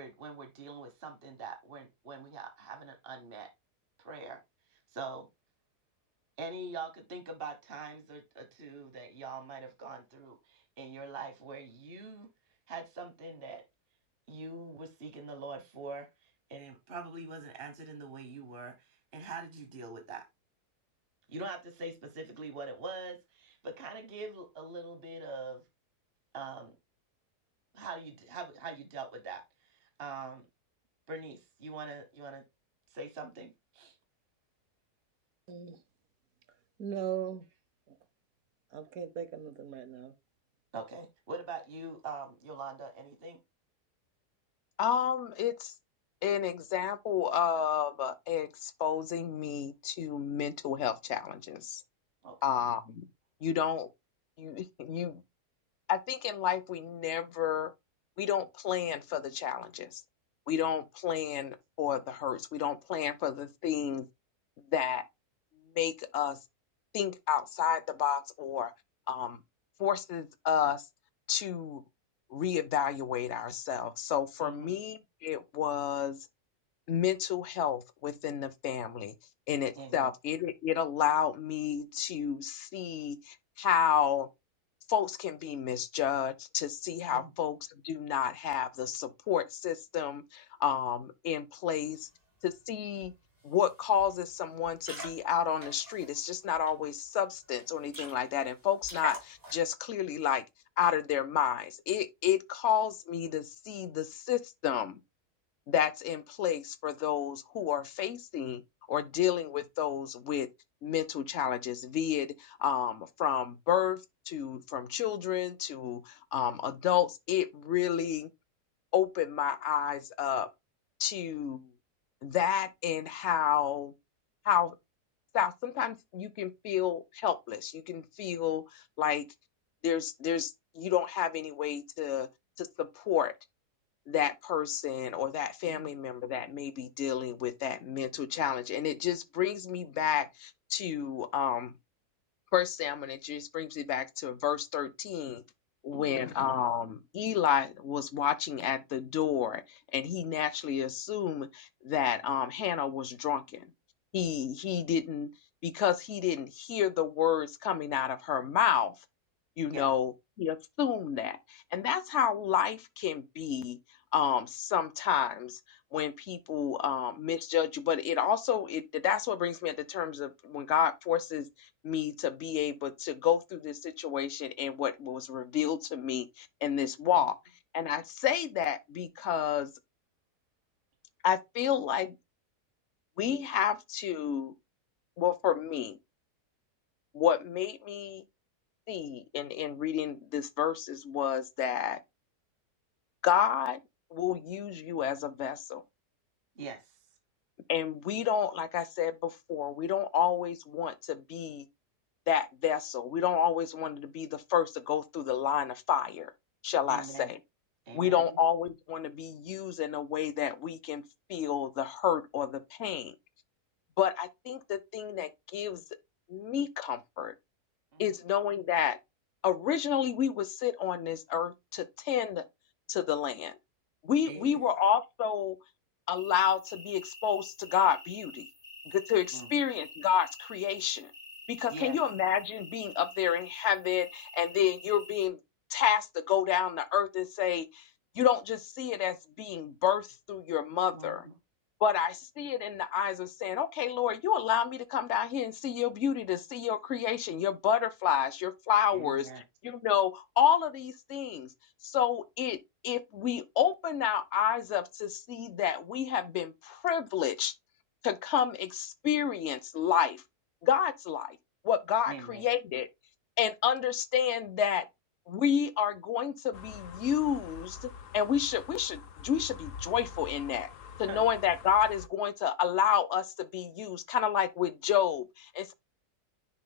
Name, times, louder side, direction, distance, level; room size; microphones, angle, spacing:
voice 1, 0.0-3.5 4.0-4.4 4.7-5.3 6.4-12.3 12.7-13.6 14.3-20.3 21.3-25.6 26.3-26.8 27.7-30.5 31.1-32.4 32.9-34.0 40.7-43.4 52.2-52.7 74.4-74.8 79.8-80.1 87.1-87.3 135.7-135.9 145.9-146.3 159.7-159.9 177.1-177.2 196.5-197.0 206.9-207.3 207.9-208.4 217.9-218.1 224.3-224.7 229.3-229.5 231.7-232.0 240.9-241.3 248.9-249.4 262.1-262.4 271.0-271.2, right 3 dB, 40° right, 1.3 m, -43 dB
voice 2, 35.5-35.8 36.8-37.5 37.9-38.0 38.7-40.1, right 9 dB, 65° right, 1.2 m, -38 dB
voice 3, 44.8-45.7 46.2-51.8 52.4-53.1 53.4-53.9 54.4-55.2 55.9-57.7 58.2-60.0 60.5-64.1 64.7-65.0 65.8-66.4 66.9-68.7 69.1-69.4 69.8-70.8 71.3-71.8 72.3-76.2 76.9-79.1 79.5-84.3 84.9-87.6 87.8-92.1 92.4-93.1 93.4-100.4 100.8-105.0 105.7-108.6 108.9-110.5 110.8-114.0 114.3-118.3 118.9-120.5 121.0-121.7 122.2-123.9 124.4-124.7 125.3-129.3 129.8-132.3 132.6-133.3 134.1-141.7 142.5-145.4 145.8-149.6 149.9-153.7 154.1-155.3 155.6-158.9 159.6-160.1 160.4-163.8 164.1-165.6 165.9-171.5 171.8-177.4 177.7-179.7 181.2-182.2 183.2-184.5 185.2-186.0 187.1-188.2 188.9-192.0 193.2-193.8 194.1-195.8 197.7-201.7 202.3-206.3 206.6-207.4 207.9-211.0 211.3-213.2 214.0-215.8 216.3-217.3 218.0-219.0 219.4-222.5 222.9-223.6 224.0-225.6 226.1-228.5 228.9-231.1 231.5-235.4 235.7-237.8 238.2-241.2 241.8-249.3 249.6-251.5 251.8-252.6 252.8-257.5 258.0-260.2 260.6-261.4 261.6-262.9 263.4-264.9 265.3-270.7 271.0-275.7, left 9 dB, 55° left, 0.8 m, -30 dB
sound 1, 93.0-93.1 93.4-93.7 94.0-94.2 94.6-96.7 97.2-97.3 97.5-97.6 97.9-98.5 98.8-99.7, right 1 dB, 10° right, 3.7 m, -42 dB
sound 2, 226.2-235.3, left 2 dB, 25° left, 2.1 m, -48 dB
sound 3, 266.5-272.1, left 7 dB, 80° left, 1.3 m, -46 dB
9.8 x 5.8 x 2.2 m
omnidirectional pair, 1.7 m